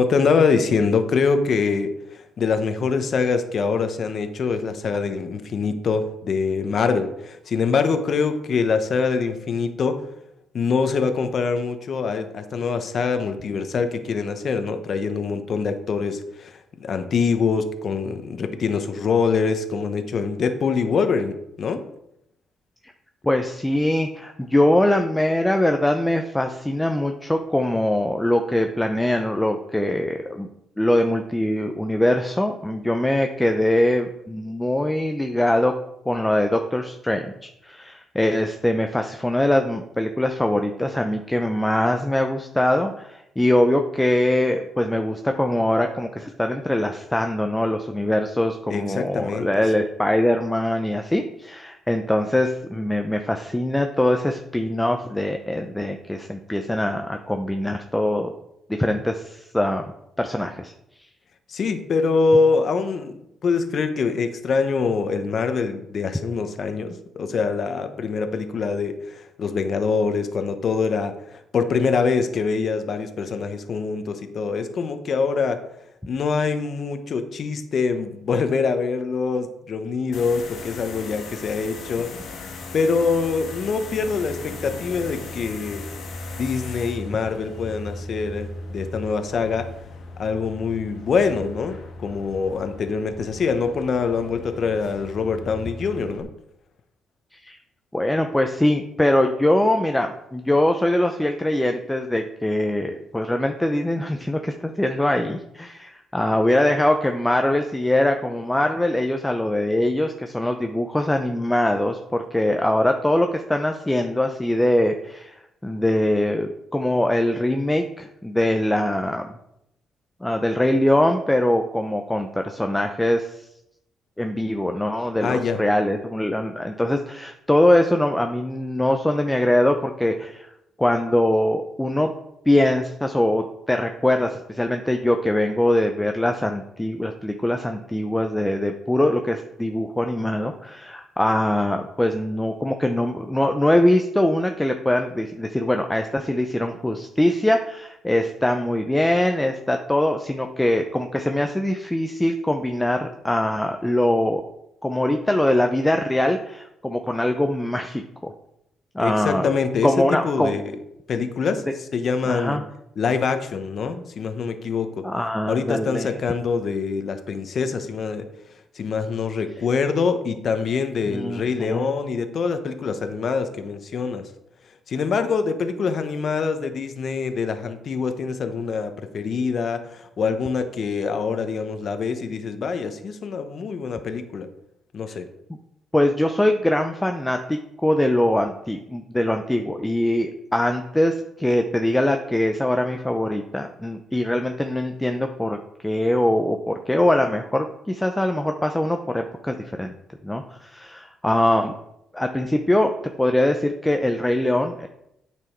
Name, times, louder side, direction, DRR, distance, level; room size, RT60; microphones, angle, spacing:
voice 1, 0.0-10.1 10.5-21.9 48.7-49.5 61.5-75.6 76.1-82.2 82.7-85.8 86.4-89.7 90.2-96.3 125.2-125.6 159.0-160.8 161.1-161.7 161.9-162.6 163.0-165.1 165.5-168.3 168.7-174.3 174.9-184.5 184.9-185.3, left 5 dB, 55° left, 9 dB, 1.0 m, -24 dB
voice 2, 23.2-30.5 30.8-35.7 36.1-58.3 58.7-59.8 60.2-60.7 97.4-97.6 97.9-119.3 120.2-123.5 124.2-130.5 130.8-132.1 132.5-154.4 154.8-158.3 158.9-159.5 159.8-160.6 162.3-162.6 165.0-166.1 171.1-171.9 185.9-195.6 195.8-199.9 200.2-201.7 202.1-202.9 203.2-204.9, left 1 dB, 10° left, 5 dB, 0.7 m, -22 dB
sound 1, 80.1-96.2, left 3 dB, 70° left, 1.8 m, -37 dB
8.9 x 6.2 x 4.6 m, 0.80 s
cardioid pair, 90°, 0 cm